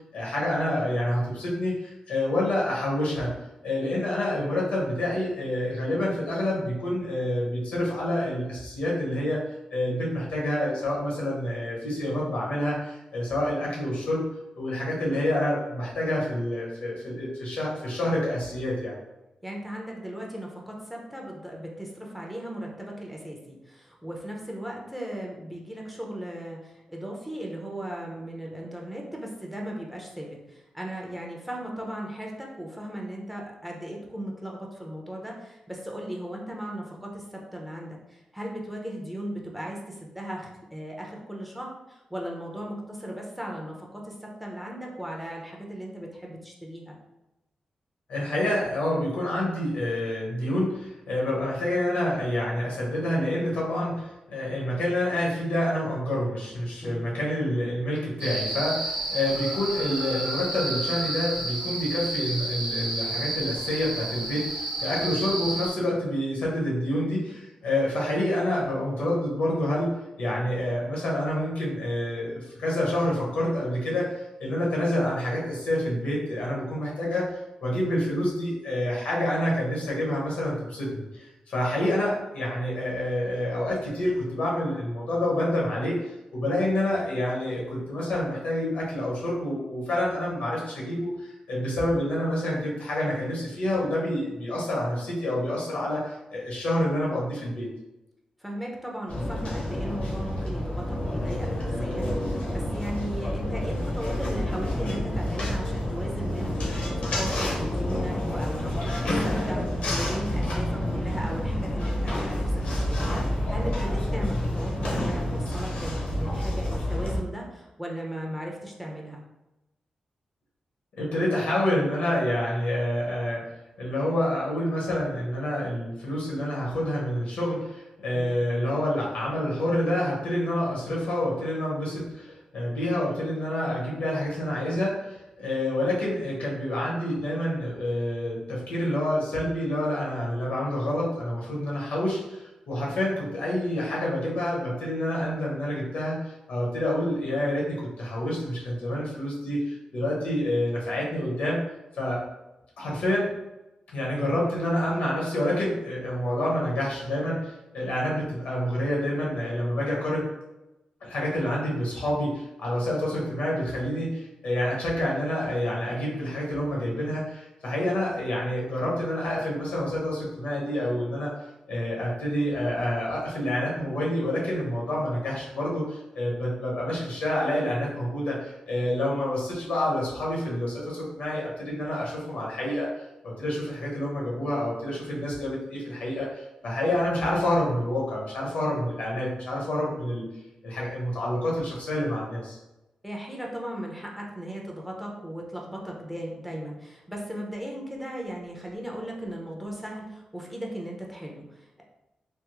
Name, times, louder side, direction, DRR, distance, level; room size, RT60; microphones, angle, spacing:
voice 1, 0.1-3.3 3.6-9.4 9.7-14.2 14.5-19.0 48.1-74.1 74.4-77.3 77.6-97.7 121.0-123.4 123.8-151.6 151.9-152.2 152.8-153.3 153.9-160.2 161.0-171.3 171.7-182.9 183.2-190.2 190.6-192.6, left 1 dB, 85° left, -4 dB, 1.1 m, -28 dB
voice 2, 19.4-44.1 44.4-47.0 56.8-57.0 98.4-119.2 128.1-128.4 193.0-201.8, right 1 dB, 5° right, -1 dB, 0.6 m, -37 dB
sound 1, 58.2-65.7, right 2 dB, 40° right, 1.1 m, -31 dB
Building site, 99.1-117.2, left 1 dB, 70° left, 0.9 m, -28 dB
3.4 x 2.0 x 3.0 m, 0.95 s
cardioid pair, 80°, 2 cm